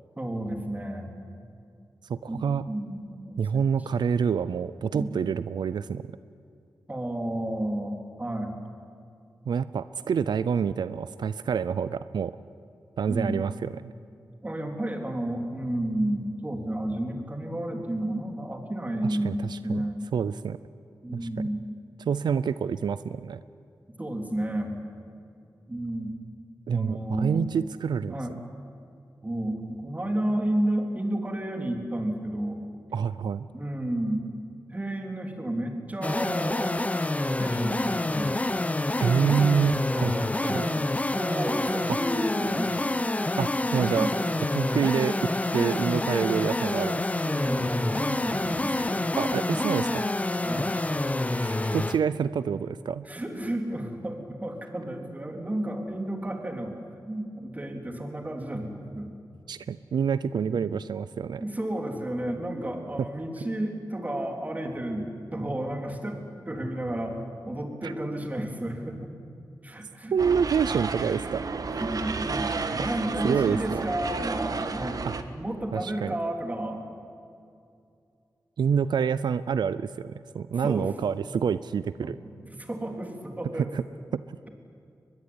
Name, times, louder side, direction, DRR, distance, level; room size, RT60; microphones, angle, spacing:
voice 1, 0.2-1.1 2.3-3.4 4.9-5.1 6.9-8.6 13.1-13.4 14.4-20.0 21.0-21.6 24.0-24.8 25.7-26.2 26.7-27.5 28.1-28.3 29.2-32.6 33.5-34.3 34.7-36.7 37.4-38.4 39.6-40.9 41.2-42.9 44.0-44.3 47.3-49.0 49.5-49.6 50.4-50.7 53.1-59.1 60.4-60.8 61.4-65.0 65.3-67.2 67.4-69.0 69.6-70.1 71.5-75.0 75.3-76.9 80.6-80.9 82.0-82.3 82.6-83.7, right 1 dB, 20° right, 3 dB, 3.7 m, -32 dB
voice 2, 2.1-2.6 3.4-6.1 9.5-12.3 13.0-13.7 19.1-19.9 20.1-20.6 21.1-21.2 22.1-23.4 26.7-28.2 32.9-33.5 39.0-40.1 40.5-40.7 41.9-42.0 43.4-44.1 44.5-47.0 49.2-49.9 51.3-53.1 59.5-61.4 63.0-63.1 67.8-67.9 70.1-71.4 72.8-72.9 73.2-73.8 75.0-75.1 75.7-76.1 78.6-82.2 83.6-83.8 84.1-84.2, right 7 dB, 90° right, 15 dB, 0.6 m, -27 dB
sound 1, 36.0-52.0, left 2 dB, 20° left, 0.8 m, -27 dB
sound 2, 70.2-75.2, right 4 dB, 55° right, 1.5 m, -31 dB
23.0 x 21.0 x 9.8 m, 2.5 s
wide cardioid pair, 90°, 7 cm